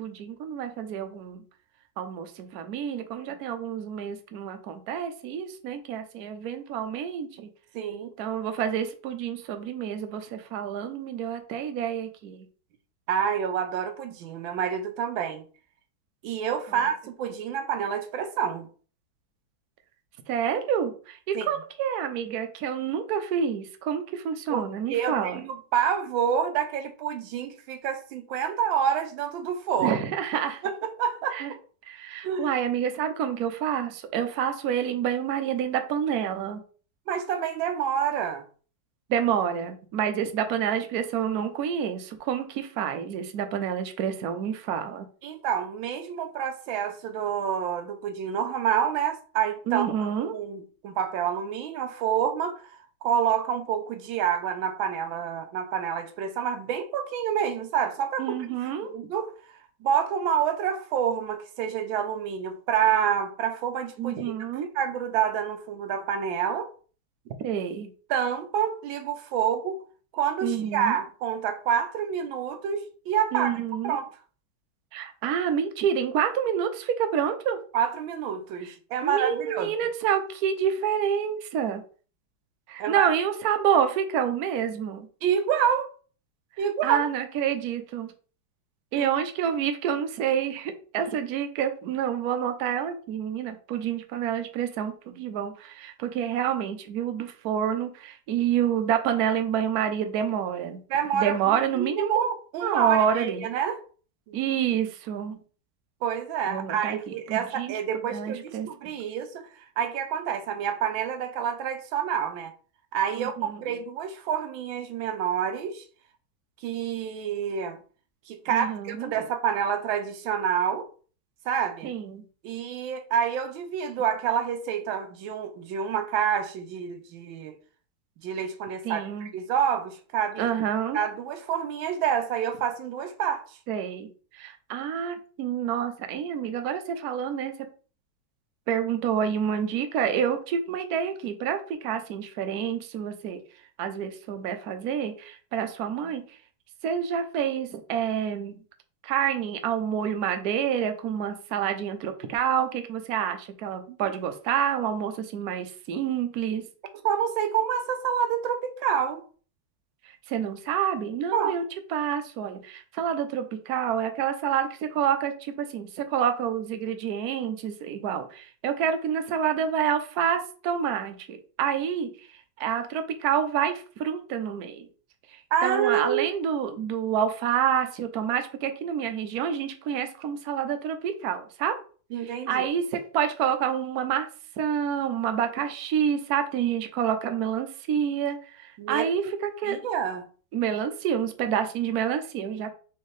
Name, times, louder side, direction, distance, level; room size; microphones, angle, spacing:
voice 1, 0.0-1.4 2.0-7.5 8.2-12.4 16.7-16.8 20.3-25.4 29.8-30.6 31.3-31.5 31.9-36.6 39.1-45.1 49.7-50.3 58.2-58.9 64.0-64.7 67.4-67.9 70.4-71.0 73.3-74.0 74.9-77.6 78.6-78.7 79.0-81.8 82.7-85.1 86.8-88.1 88.9-100.8 101.1-102.2 102.6-103.5 104.3-105.4 106.5-107.8 108.1-108.7 113.2-113.8 118.5-119.2 121.8-122.2 128.8-129.3 130.4-131.0 133.7-137.5 138.7-143.4 143.8-146.2 146.8-148.6 149.0-156.6 160.0-161.6 161.9-174.9 175.3-181.8 182.3-184.3 184.6-189.8 190.5-192.7, right 8 dB, 65° right, 1.0 m, -28 dB
voice 2, 7.7-8.1 13.1-15.4 16.2-18.7 21.3-21.5 24.5-24.6 24.9-30.0 30.6-31.6 32.2-32.5 37.1-38.4 45.2-49.9 50.2-52.7 53.0-58.4 58.8-59.3 59.8-64.3 64.7-66.7 68.1-69.8 70.1-74.1 77.7-79.7 82.8-83.1 85.2-85.9 86.6-87.1 89.0-89.1 100.9-103.8 106.0-109.5 109.8-112.5 112.9-115.8 116.6-117.8 118.3-120.9 121.5-121.9 122.4-127.5 128.2-130.5 130.9-133.4 153.9-154.0 157.0-159.2 161.3-161.5 175.5-176.3 182.1-182.6 188.8-189.1 189.6-190.2, right 8 dB, 85° right, 1.4 m, -28 dB
4.5 x 3.3 x 3.2 m
omnidirectional pair, 2.1 m